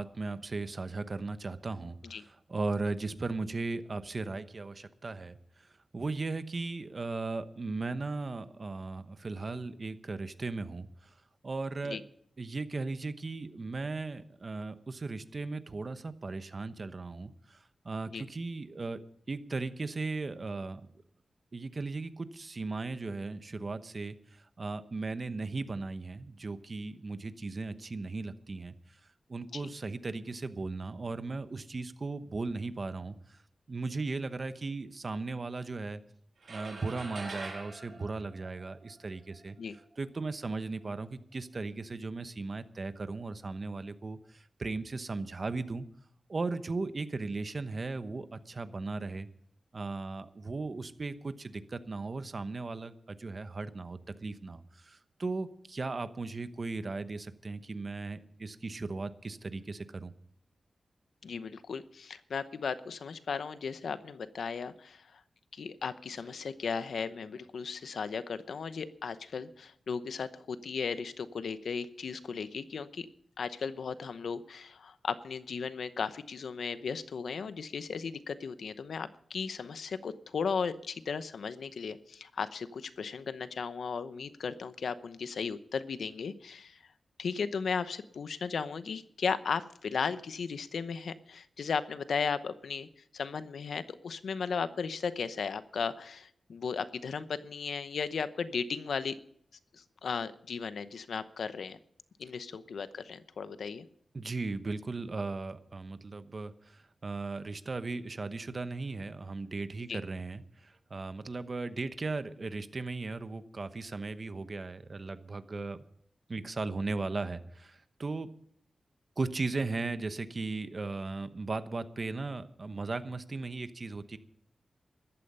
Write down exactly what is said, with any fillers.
बात मैं आपसे साझा करना चाहता हूँ जी। और जिस पर मुझे आपसे राय की आवश्यकता है, वो ये है कि अ, मैं ना अ, फ़िलहाल एक रिश्ते में हूँ और जी। ये कह लीजिए कि मैं अ, उस रिश्ते में थोड़ा-सा परेशान चल रहा हूँ। अ, जी। क्योंकि अ, एक तरीके से अ, ये कह लीजिए कि कुछ सीमाएँ जो हैं शुरुआत से अ, मैंने नहीं बनाई हैं, जो कि मुझे चीज़ें अच्छी नहीं लगती हैं। उनको जी। सही तरीके से बोलना और मैं उस चीज़ को बोल नहीं पा रहा हूँ। मुझे ये लग रहा है कि सामने वाला जो है अ, बुरा मान जाएगा, उसे बुरा लग जाएगा इस तरीके से। जी। तो एक तो मैं समझ नहीं पा रहा हूँ कि किस तरीके से जो मैं सीमाएँ तय करूँ और सामने वाले को प्रेम से समझा भी दूँ और जो एक रिलेशन है वो अच्छा बना रहे। अ, वो उसपे कुछ दिक्कत ना हो और सामने वाला अ, जो है हर्ट ना हो, तकलीफ़ ना हो। तो क्या आप मुझे कोई राय दे सकते हैं कि मैं इसकी शुरुआत किस तरीके से करूँ? जी, बिल्कुल। मैं आपकी बात को समझ पा रहा हूँ। जैसे आपने बताया कि आपकी समस्या क्या है, मैं बिल्कुल उससे साझा करता हूँ और ये आजकल लोगों के साथ होती है रिश्तों को लेकर, एक चीज़ को लेके, क्योंकि आजकल बहुत हम लोग अपने जीवन में काफ़ी चीज़ों में व्यस्त हो गए हैं और जिसकी वजह से ऐसी दिक्कतें होती हैं। तो मैं आपकी समस्या को थोड़ा और अच्छी तरह समझने के लिए आपसे कुछ प्रश्न करना चाहूँगा और उम्मीद करता हूँ कि आप उनके सही उत्तर भी देंगे। ठीक है, तो मैं आपसे पूछना चाहूँगा कि क्या आप फ़िलहाल किसी रिश्ते में हैं? जैसे आपने बताया आप अपनी संबंध में हैं, तो उसमें मतलब आपका रिश्ता कैसा है? आपका वो आपकी धर्मपत्नी है या ये आपका डेटिंग वाली स स अ, जीवन है जिसमें आप कर रहे हैं? इन रिश्तों की बात कर रहे हैं, थोड़ा बताइए? जी, बिल्कुल अ अ, मतलब अ, रिश्ता अभी शादीशुदा नहीं है, हम डेट ही कर जी। रहे हैं। अ, मतलब डेट क्या र रिश्ते में ही है और वो काफ़ी समय भी हो गया है, लगभग एक साल होने वाला है। तो कुछ चीज़ें हैं जैसे कि अ, बात-बात पे ना अ, मज़ाक-मस्ती में ही एक चीज़ होती है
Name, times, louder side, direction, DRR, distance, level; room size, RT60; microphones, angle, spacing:
voice 1, 0.0-5.7 5.9-11.1 11.4-12.0 12.4-19.0 19.3-20.8 21.5-28.7 29.3-33.4 33.7-36.0 36.5-39.6 40.0-45.9 46.3-49.3 49.7-60.1 104.1-115.8 116.3-118.3 119.2-124.2, right 3 dB, 40° right, 11 dB, 1.0 m, -37 dB
sound 1, 36.4-39.0, right 3 dB, 70° right, 6.8 m, -44 dB
voice 2, 61.2-65.2 65.5-73.1 73.4-86.8 87.2-92.9 93.1-99.2 99.7-101.8 102.2-103.9 109.9-110.0, left 5 dB, 85° left, 13 dB, 0.8 m, -36 dB
15.0 x 12.0 x 5.5 m, 0.66 s
wide cardioid pair, 110°, 0 cm